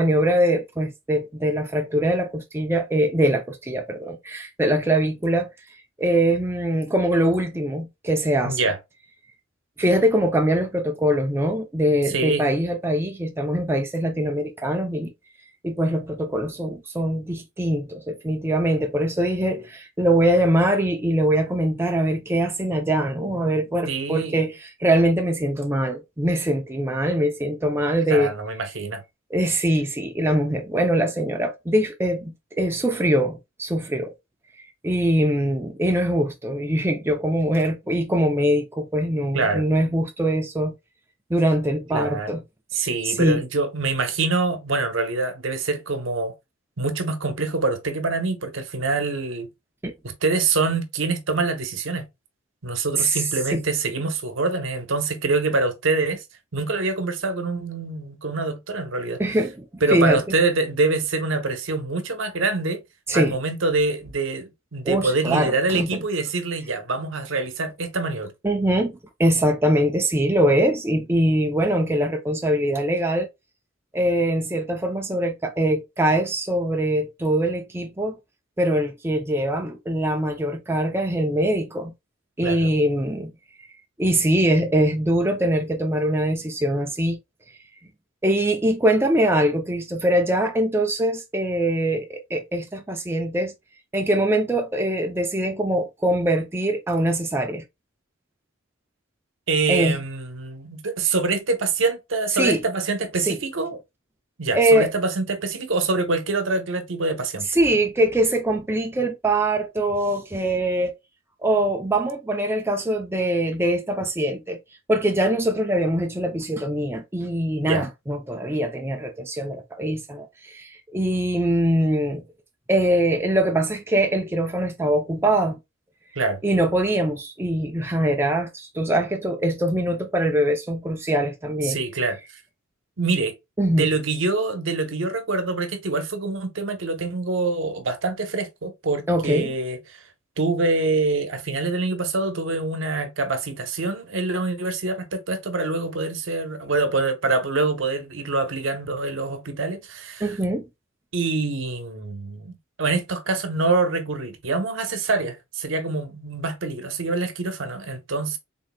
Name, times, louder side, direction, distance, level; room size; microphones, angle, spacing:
voice 1, 0.0-5.5 6.0-8.6 9.8-15.1 15.6-28.3 29.3-34.1 34.8-40.7 41.3-42.4 42.7-43.4 49.8-49.9 52.9-53.2 53.5-53.6 59.2-59.6 59.9-60.2 63.1-63.4 64.9-65.9 68.4-73.3 73.9-78.2 78.6-81.9 82.4-83.3 84.0-87.2 88.2-93.5 93.9-97.6 99.7-100.0 102.3-102.6 103.2-103.4 104.5-104.9 107.5-110.9 111.4-114.6 114.9-122.2 122.7-125.6 126.4-131.8 133.6-133.9 139.1-139.5 150.2-150.6, right 1 dB, 10° right, 0.4 m, -22 dB
voice 2, 8.4-8.8 12.1-12.4 23.9-24.4 28.1-29.0 39.3-39.6 41.9-42.3 42.7-46.3 46.8-49.5 50.0-52.0 52.6-56.2 56.5-59.2 59.8-62.8 63.1-68.3 82.4-82.7 99.5-103.8 104.4-107.5 117.6-117.9 126.1-126.4 131.6-132.2 133.0-133.3 133.8-140.0 140.4-150.4 151.1-152.5 152.8-158.4, right 3 dB, 65° right, 0.8 m, -25 dB
4.0 x 3.7 x 2.2 m
head